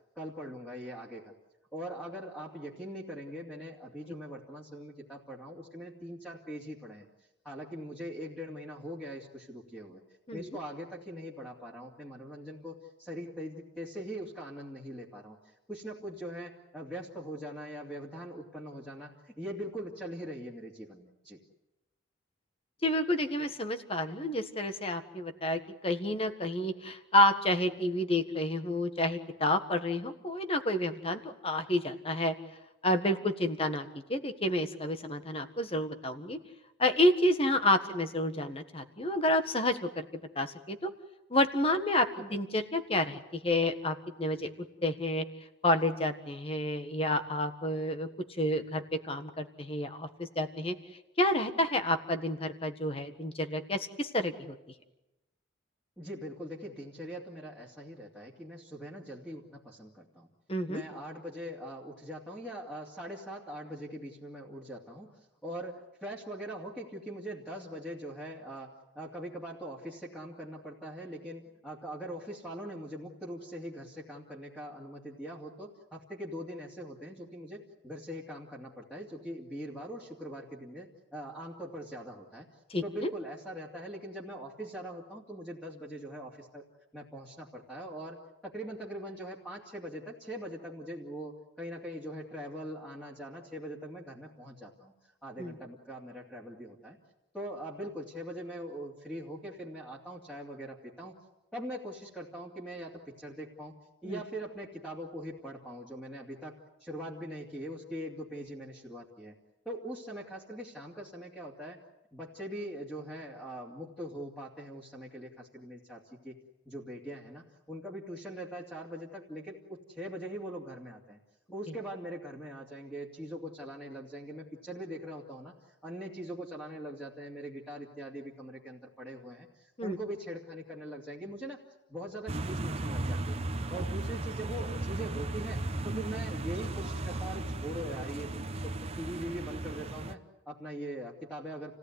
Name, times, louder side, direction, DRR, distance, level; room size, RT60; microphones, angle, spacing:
voice 1, 0.2-1.3 1.7-7.1 7.4-10.0 10.3-21.4 42.1-42.4 56.0-60.3 60.7-82.5 82.8-86.6 86.9-94.9 95.2-97.0 97.3-101.2 101.5-103.8 104.0-109.4 109.6-111.8 112.1-116.4 116.6-121.2 121.5-125.5 125.8-131.6 131.9-133.4 133.7-141.7, equal, 5° left, -5 dB, 2.7 m, -42 dB
voice 2, 22.8-32.3 32.8-36.4 36.8-40.9 41.3-44.5 44.8-45.2 45.6-48.1 48.4-50.7 51.2-54.5 60.5-60.8 82.7-83.1 95.4-95.5 104.0-104.2 129.8-130.0, left 1 dB, 30° left, 9 dB, 1.6 m, -29 dB
sound 1, 132.3-140.1, right 2 dB, 30° right, 0.9 m, -35 dB
29.0 x 17.0 x 9.7 m, 0.95 s
head